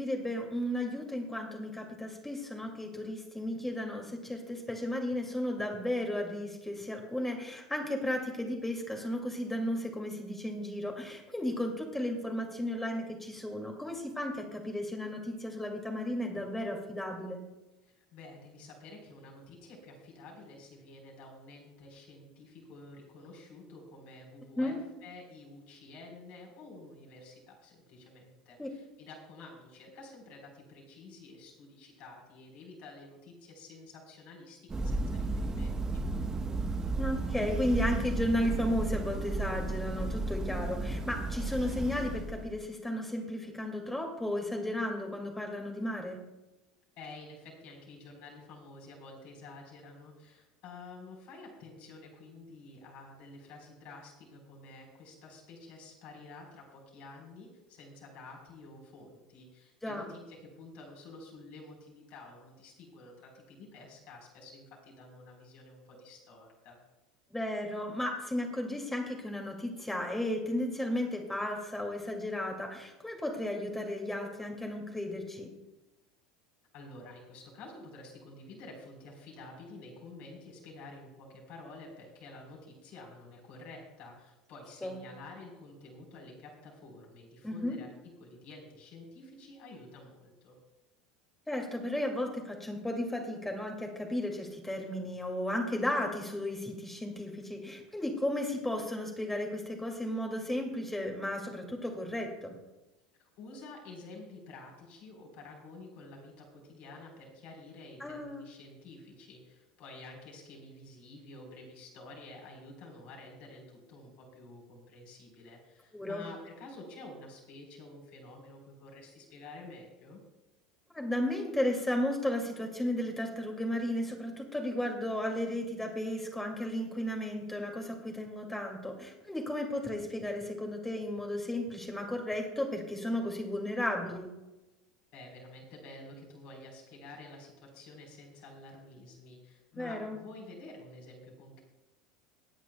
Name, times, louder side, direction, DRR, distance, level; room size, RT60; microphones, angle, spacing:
voice 1, 0.0-17.4 24.6-24.8 28.6-28.7 36.9-46.2 59.8-60.0 67.3-75.5 84.8-85.0 87.4-87.8 91.5-102.5 108.0-108.4 115.9-116.2 120.9-134.3 139.8-140.2, left 1 dB, 10° left, 2 dB, 2.2 m, -34 dB
voice 2, 17.8-36.0 47.0-66.8 76.7-87.9 88.2-90.6 103.2-120.2 135.1-141.6, left 2 dB, 55° left, 0 dB, 4.0 m, -50 dB
Thunder, 34.7-42.6, right 2 dB, 20° right, 1.1 m, -33 dB
22.0 x 9.1 x 2.2 m, 1.0 s
hypercardioid pair, 75°, 3 cm